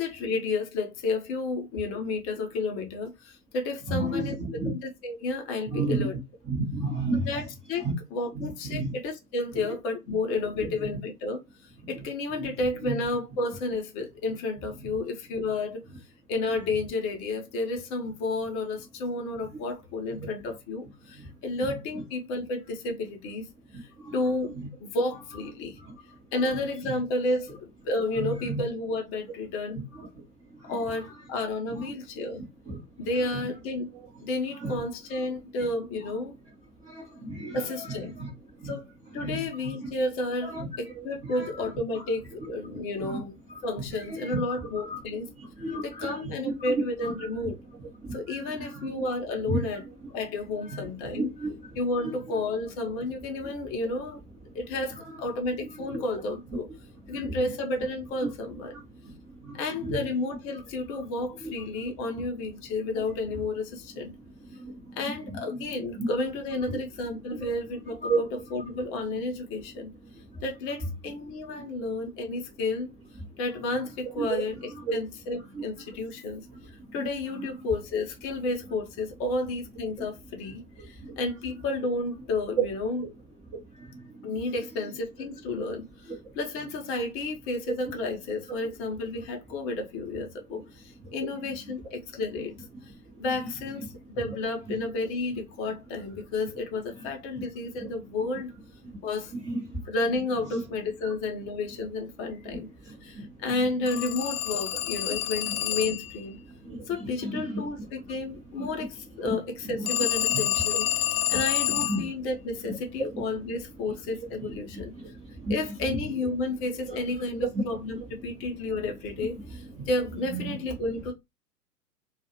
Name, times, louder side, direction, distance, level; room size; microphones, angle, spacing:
voice 1, 0.0-6.2 7.3-15.8 16.3-23.5 23.7-24.5 24.8-25.7 26.3-29.8 30.7-32.4 33.0-33.9 34.2-36.3 37.5-38.1 38.6-38.8 39.1-43.4 43.6-45.3 45.8-47.5 48.1-49.8 50.1-51.3 51.7-54.2 54.5-56.7 57.1-58.7 59.5-64.1 65.0-69.9 70.4-72.9 73.4-76.5 76.9-83.0 84.2-92.5 93.2-93.9 94.2-98.5 99.0-99.3 99.9-106.4 106.9-114.9 115.5-121.1, left 2 dB, 25° left, 0.8 m, -31 dB
voice 2, 3.9-4.7 5.7-6.0 6.5-7.4 7.8-7.9 8.4-8.9 9.5-9.7 10.6-10.9 11.8-12.0 12.3-12.5 12.8-12.9 20.1-20.3 21.2-21.3 24.0-24.1 25.8-25.9 28.2-28.6 29.9-30.1 30.6-30.8 31.7-31.9 32.7-32.8 33.3-33.5 34.6-34.8 36.8-37.6 38.2-38.3 38.6-38.7 39.2-39.9 40.4-40.7 41.2-41.5 43.0-43.2 43.5-43.6 44.0-44.4 44.7-45.0 45.4-46.7 47.0-47.1 48.0-48.9 49.5-49.6 50.7-51.8 52.0-52.1 55.9-56.0 57.1-57.3 59.4-60.0 60.9-61.0 61.4-61.5 64.6-65.4 66.0-66.1 67.3-67.4 68.0-68.2 71.6-71.7 74.2-74.4 74.8-75.0 77.0-77.1 81.0-81.1 83.7-83.9 97.8-97.9 99.3-99.8 100.5-100.6 102.8-103.3 103.9-104.0 105.1-105.2 106.6-107.6 108.6-108.7 109.2-109.3 109.6-109.9 110.3-110.4 111.2-111.4 111.9-112.1 112.7-112.8 113.1-113.2 114.4-115.5 115.9-116.0 116.9-117.1 117.5-117.6 119.8-119.9 120.3-120.6, right 2 dB, 15° right, 0.8 m, -33 dB
Telephone, 103.9-106.2 109.9-112.1, left 12 dB, 60° left, 0.6 m, -28 dB
2.4 x 2.4 x 2.8 m
figure-of-eight pair, 105°, 49 cm